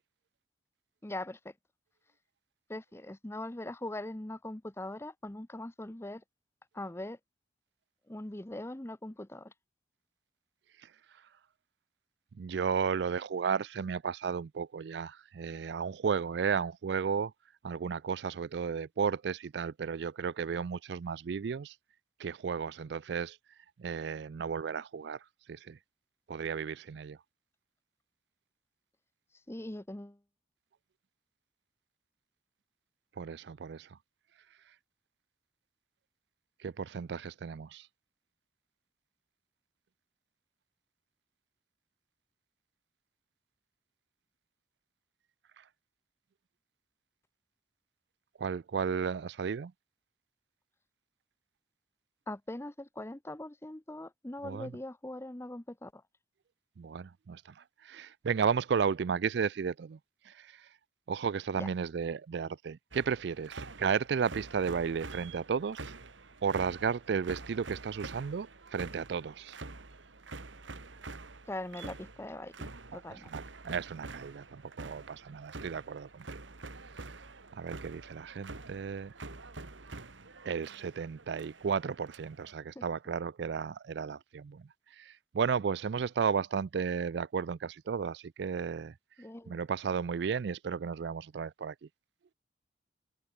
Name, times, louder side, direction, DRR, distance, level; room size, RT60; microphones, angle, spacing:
voice 1, 1.0-1.5 2.7-6.2 6.7-7.2 8.1-9.5 29.5-30.2 52.3-56.0 61.5-61.7 71.5-73.3 82.8-82.9 89.2-89.5, left 1 dB, 15° left, 0.7 m, -41 dB
voice 2, 12.4-17.3 17.6-21.8 22.2-23.4 23.8-25.2 25.5-25.8 26.3-27.2 33.2-34.0 36.6-37.9 45.6-45.7 48.4-49.7 54.4-54.7 56.8-60.0 60.2-60.7 61.1-65.9 66.4-69.6 72.9-76.4 76.9-77.2 77.5-79.1 80.5-88.9 89.5-91.9, right 6 dB, 60° right, 0.4 m, -34 dB
sound 1, 62.9-82.5, right 3 dB, 85° right, 1.9 m, -47 dB
open air
head